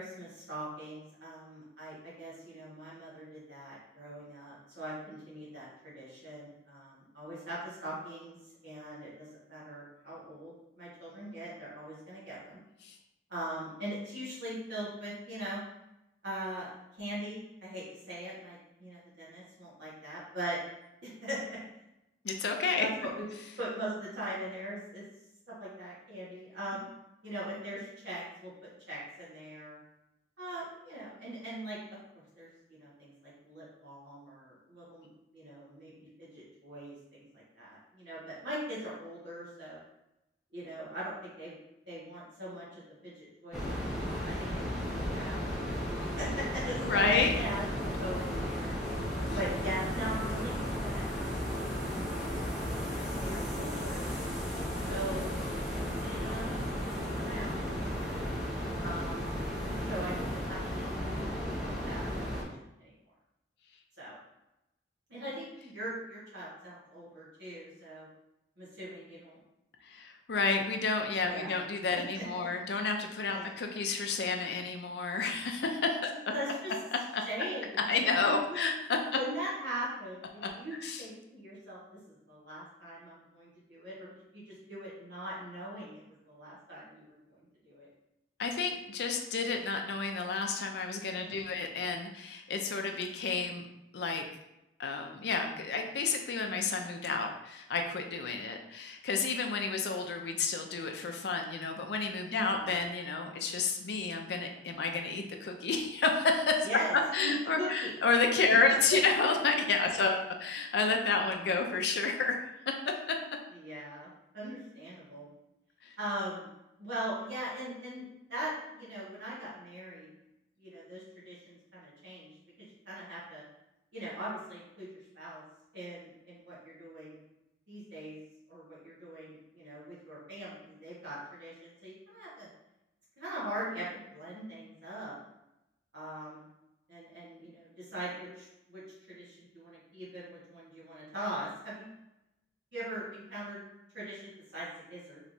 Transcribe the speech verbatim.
Christmas stockings, um, I I guess, you know, my mother did that growing up, so I've continued that tradition. Um, always have the stockings, and it doesn't matter how old my children get, they're always gonna get one. Um, and it's usually filled with, you know, uh, candy. I hate to say it, my you know, the dentist won't like that, but It's okay. that's what we put most of the time in there is is stuff like that, candy. Um, you know, if there's checks, we'll put checks in there. Um, you know, and and, like, of course, there's, you know, things like lip balm or little, you know, maybe fidget toys, things like that, you know, but my kids are older, so, you know, I don't think they they want so much of the fidget toys anymore. I think they just wanna have something like Right? that to go in there. But, yeah, no, I think that, um, my sister will be done around. Um, so I don't have to do that tradition anymore. So and I think your your child sounds older too, so I'm assuming you don't Right, we don't yeah, we yeah. don't do that anymore. Don't have to put out the Yeah. cookies for Santa anymore. That's just a shame, I you know? know. When that happened, did you think to yourself, "This is the last time I'm going to do it," or did you just do it not knowing it was the last time you were going to do it? I think just did it not knowing the last time I was gonna do it, and it sort of became like, um, yeah, g I basically, when my son moved out, I quit doing it. 'Cause even when he was older, we'd still do it for fun, you know, but when he moved out, then, you know, it's just me, I'm gonna am I gonna eat the cookie? Yes, eat the Or cookie. or the carrots, you know, like, yeah, so I let that one go for sure. Yeah, understandable. Um, well, yeah, and and that you know, when I got married, you know, those traditions kinda changed because you kinda have to, you know, obviously include your spouse in in what you're doing these days or what you're doing, you know, with your family 'cause they've got traditions, so you kinda have to it's kinda hard, you have to blend things up, um, and and, you know, decide which which traditions you wanna keep and which ones you wanna toss. Have you you ever encountered traditions besides the gizzard?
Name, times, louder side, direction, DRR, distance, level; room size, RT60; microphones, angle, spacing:
voice 1, 0.0-8.4 8.6-12.6 13.3-15.6 16.2-16.7 17.0-20.6 21.0-21.4 22.8-23.2 23.6-25.0 25.5-26.8 27.2-29.8 30.4-31.8 32.3-35.1 35.3-37.0 37.3-39.8 40.5-41.5 41.9-44.8 45.1-45.4 46.0-48.7 49.3-51.6 52.1-54.1 54.9-56.5 57.1-58.1 58.8-59.3 59.6-61.3 61.6-62.4 62.8-62.9 64.0-64.2 65.1-68.1 68.6-69.4 71.3-71.5 71.9-72.5 73.3-73.7 76.3-76.7 77.2-78.6 79.1-87.9 91.2-91.6 102.3-102.7 106.6-106.9 107.2-108.0 109.8-109.9 113.5-115.3 116.0-116.5 116.8-120.1 120.6-122.3 122.6-123.4 123.9-124.9 125.1-125.4 125.7-127.2 127.7-128.2 128.5-132.5 133.2-135.2 135.9-136.5 136.9-138.8 139.1-141.9 142.7-143.6 143.9-145.2, right 1 dB, 75° right, -8 dB, 1.3 m, -41 dB
voice 2, 22.2-22.9 46.8-47.3 69.9-76.1 77.1-77.2 77.9-79.0 80.4-80.5 80.8-81.0 88.4-93.7 93.9-94.2 94.8-106.6 107.1-112.4 113.1-113.2, left 4 dB, 65° left, 4 dB, 0.4 m, -30 dB
sound 1, 43.5-62.4, equal, ahead, 0.7 m, -34 dB
3.3 x 3.0 x 2.6 m, 0.89 s
head